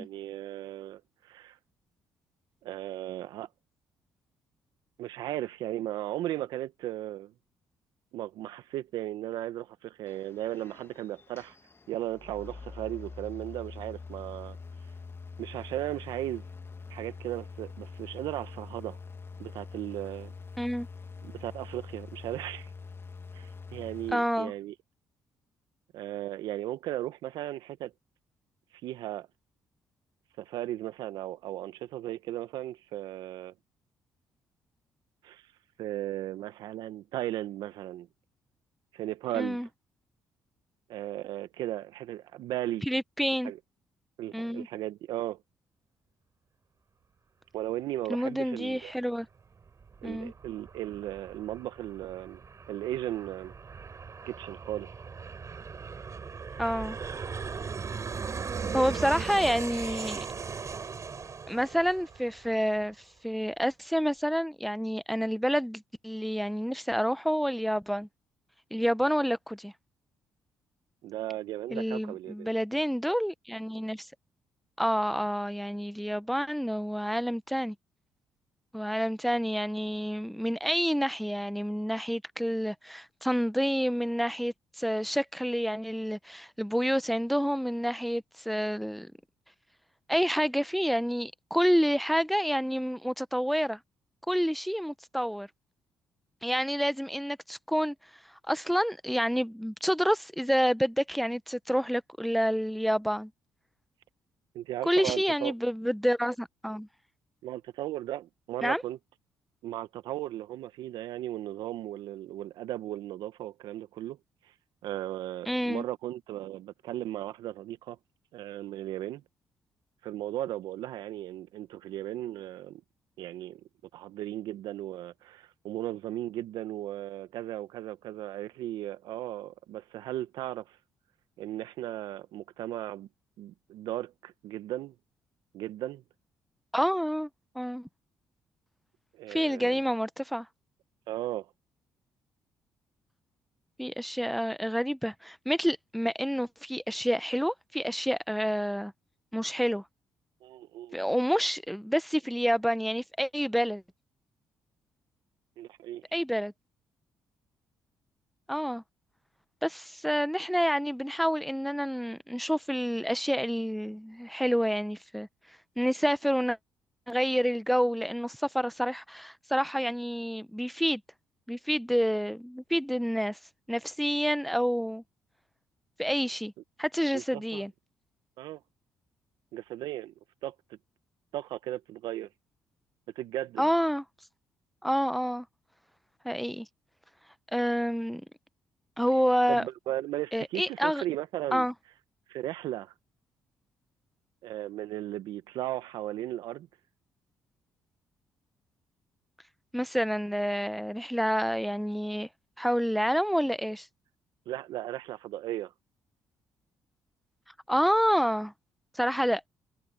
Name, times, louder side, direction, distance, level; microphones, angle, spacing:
voice 1, 0.0-1.6 2.6-3.5 5.0-7.3 8.1-11.5 11.9-14.6 15.4-16.5 16.9-19.0 19.4-20.3 21.2-22.7 23.3-24.7 25.9-27.9 28.8-29.3 30.4-33.5 35.2-35.4 35.8-38.1 38.9-39.6 40.9-42.9 43.4-43.6 44.2-45.4 47.5-48.9 50.0-52.4 52.7-53.5 54.2-54.9 58.5-58.9 71.0-72.5 104.5-105.5 107.4-109.0 109.6-114.2 114.8-118.0 118.3-119.2 120.0-122.8 123.2-123.6 123.9-130.8 131.4-133.1 133.4-134.9 135.5-136.0 139.1-139.8 141.1-141.5 150.4-151.0 155.6-156.0 177.1-177.2 177.5-177.6 178.4-178.6 179.5-180.1 180.4-180.8 181.3-182.3 183.1-183.7 189.5-191.7 192.3-192.9 194.4-196.7 204.5-205.7, right 14 dB, 75° right, 1.3 m, -36 dB
sound 1, 10.1-24.1, left 4 dB, 30° left, 1.7 m, -45 dB
voice 2, 20.6-20.9 24.1-24.5 39.3-39.7 42.9-43.5 44.3-44.7 48.1-49.3 50.0-50.3 56.6-57.0 58.7-60.3 61.5-63.0 63.2-68.1 68.7-69.7 71.7-74.1 74.8-77.7 78.7-89.1 90.1-93.8 94.3-95.5 96.4-97.9 98.5-103.3 104.9-106.9 108.6-108.8 115.5-115.8 136.7-137.3 137.5-137.9 139.3-140.5 143.8-148.9 149.3-149.8 150.9-153.8 156.1-156.5 158.5-158.8 159.6-165.3 165.8-166.6 167.1-171.0 171.5-173.4 173.7-175.0 176.0-176.5 176.8-177.7 183.6-184.0 184.8-185.5 186.2-186.7 187.5-188.2 189.0-189.6 190.3-191.0 191.5-191.7 199.7-202.3 202.6-203.9 207.7-208.5 208.9-209.5, equal, ahead, 0.9 m, -28 dB
Aircraft, 49.6-62.8, right 5 dB, 45° right, 6.1 m, -39 dB
supercardioid pair, 55°, 8 cm